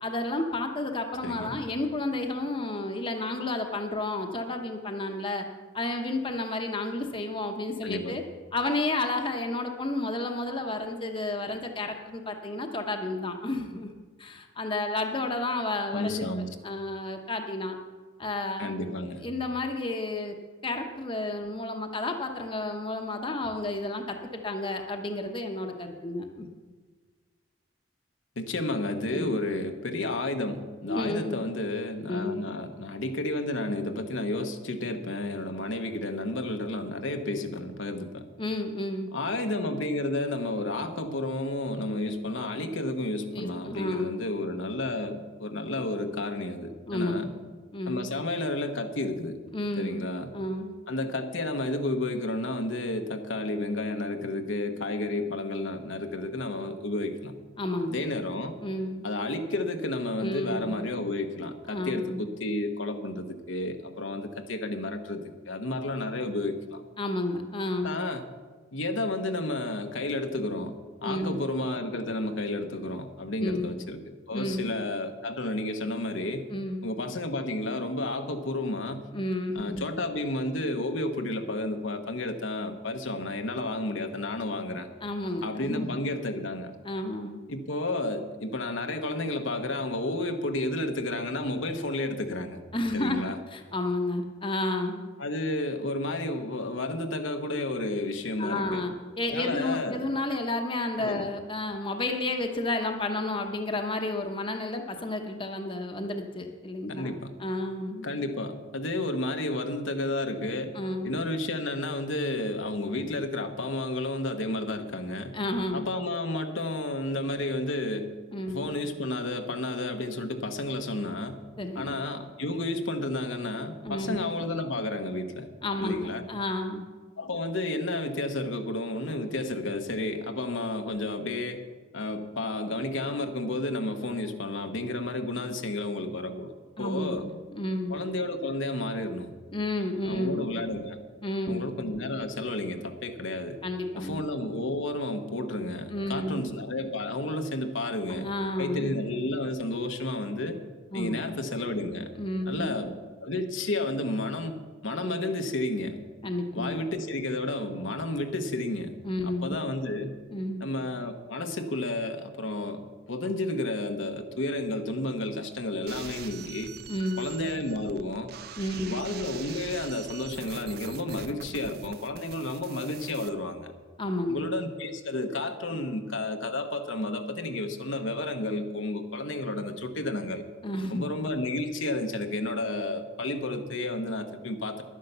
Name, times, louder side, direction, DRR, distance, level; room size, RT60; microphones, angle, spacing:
voice 1, 0.0-5.5 5.7-8.2 8.5-13.9 14.2-16.2 16.6-17.8 18.2-18.7 19.2-20.3 20.6-26.5 29.1-29.4 30.9-31.4 32.1-32.5 38.4-39.1 43.3-44.1 46.9-47.4 47.7-48.2 49.5-50.1 50.3-50.7 57.6-57.9 58.6-59.0 60.2-60.8 61.7-62.3 67.0-68.0 71.0-71.4 73.4-73.8 74.3-74.8 76.5-76.9 79.1-79.8 85.0-85.9 86.8-87.4 92.7-95.0 98.4-108.1 110.7-111.2 115.3-115.9 118.3-118.7 121.6-121.9 123.8-124.3 125.6-126.9 136.8-138.0 139.5-140.5 141.2-141.7 143.6-144.2 145.9-146.5 148.1-148.9 150.9-151.4 152.2-152.8 156.2-156.8 159.0-159.6 160.3-160.6 166.9-167.4 168.6-169.0 174.0-174.4 180.6-181.0, left 2 dB, 25° left, 4 dB, 0.9 m, -31 dB
voice 2, 1.2-1.5 7.8-8.2 15.9-16.5 18.6-19.2 28.4-38.2 39.1-47.3 47.9-49.4 49.8-50.3 50.9-57.3 57.7-58.6 59.0-66.8 67.8-68.3 68.7-70.7 71.0-74.0 74.3-76.5 76.8-79.1 79.5-84.9 85.4-86.7 87.5-92.6 92.9-93.4 95.2-98.8 99.3-100.0 101.0-101.3 106.9-107.4 108.0-110.8 111.0-115.4 115.7-118.1 118.5-121.4 121.7-125.5 125.8-126.3 127.2-131.6 131.9-136.5 136.8-137.3 137.9-139.3 140.1-141.0 141.5-143.6 144.0-148.3 148.6-150.6 150.9-152.1 152.5-152.9 153.2-154.5 154.8-156.0 156.5-158.9 159.2-160.1 160.6-166.7 167.2-168.3 168.8-173.7 174.3-180.5 180.9-184.8, left 2 dB, 75° left, 6 dB, 1.1 m, -31 dB
sound 1, 165.9-173.3, right 8 dB, 50° right, 0.4 m, -44 dB
11.0 x 10.0 x 6.7 m, 1.4 s
head